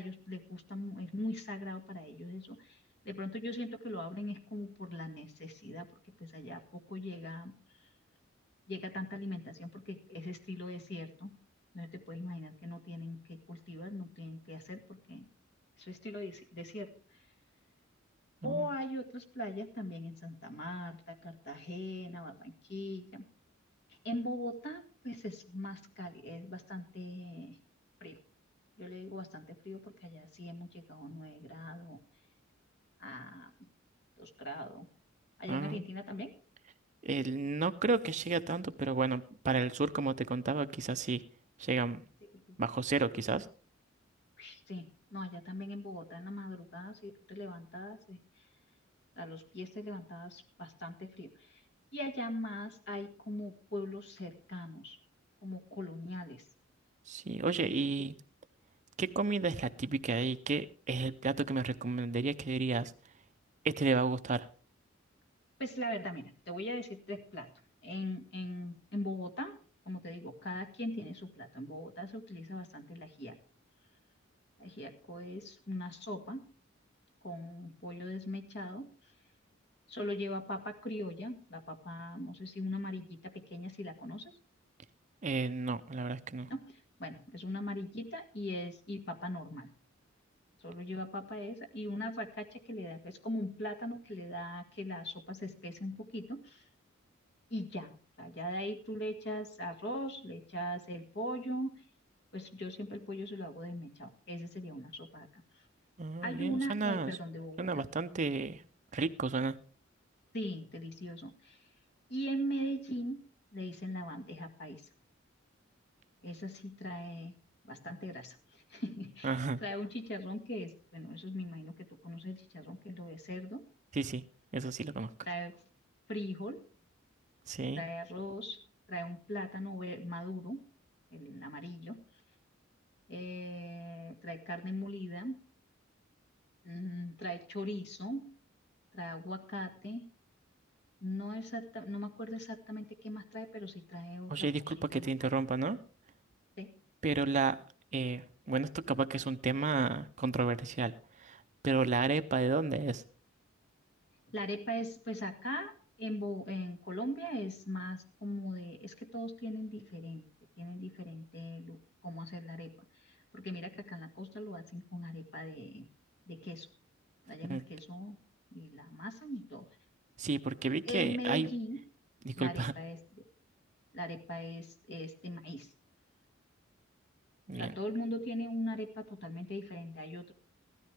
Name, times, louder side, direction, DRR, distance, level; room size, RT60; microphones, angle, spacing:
voice 1, 0.0-7.6 8.7-11.4 11.7-15.3 15.8-17.2 18.4-23.3 23.9-27.6 28.0-28.2 28.8-32.0 33.0-33.7 34.2-34.9 35.4-36.4 42.3-42.6 44.4-48.5 49.2-51.6 51.9-55.0 55.4-56.5 57.7-57.8 65.6-67.5 67.8-73.4 74.6-76.5 77.2-78.9 79.9-84.3 86.5-89.7 90.6-96.6 97.5-101.8 102.3-105.4 106.2-107.9 110.3-111.7 112.1-113.2 113.5-114.9 116.2-117.3 117.6-123.6 125.2-125.6 126.1-126.6 127.7-128.6 128.9-130.6 131.1-132.0 133.1-135.4 136.6-138.4 138.9-140.1 141.0-145.3 146.6-146.8 154.3-160.2 160.6-165.9 166.3-166.7 167.3-168.2 168.5-169.7 170.9-171.8 172.4-173.2 173.9-175.7 177.6-180.3, left 1 dB, 55° left, 6 dB, 1.9 m, -41 dB
voice 2, 35.5-35.9 37.0-41.2 41.6-42.0 42.6-43.5 57.1-58.1 59.0-62.9 63.6-64.5 85.2-86.5 106.0-107.2 107.6-108.6 108.9-109.6 119.2-119.6 123.9-124.2 124.5-125.1 127.5-127.8 144.3-145.8 147.0-147.6 147.9-153.0 167.5-167.6 170.2-171.5 172.2-172.7 177.5-177.7, right 4 dB, 35° right, 13 dB, 0.5 m, -32 dB
16.0 x 13.5 x 3.4 m, 0.39 s
head